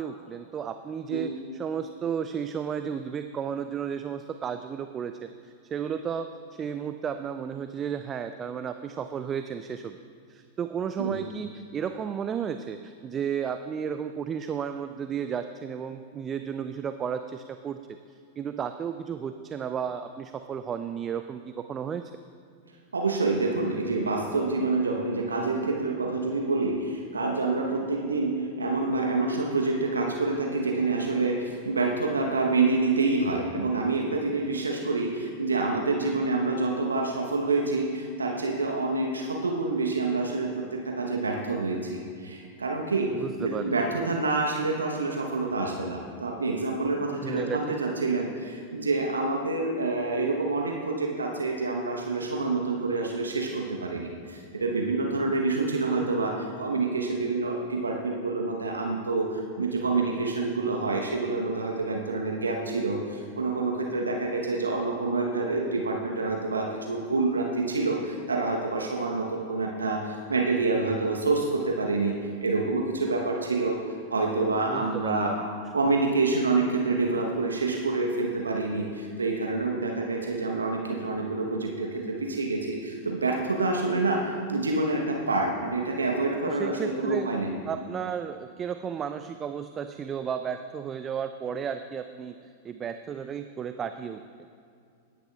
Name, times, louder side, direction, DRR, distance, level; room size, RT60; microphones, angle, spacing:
voice 1, 0.0-10.0 10.3-17.8 18.1-22.1 43.1-43.9 47.2-47.6 74.7-75.5 86.5-87.3 87.7-92.4 92.6-94.2, right 7 dB, 25° right, 8 dB, 0.4 m, -33 dB
voice 2, 22.9-43.1 43.4-72.1 72.4-73.8 74.1-75.4 75.7-87.5, right 3 dB, 80° right, 1 dB, 1.0 m, -27 dB
17.0 x 10.0 x 2.4 m, 2.4 s
figure-of-eight pair, 95°, 0 cm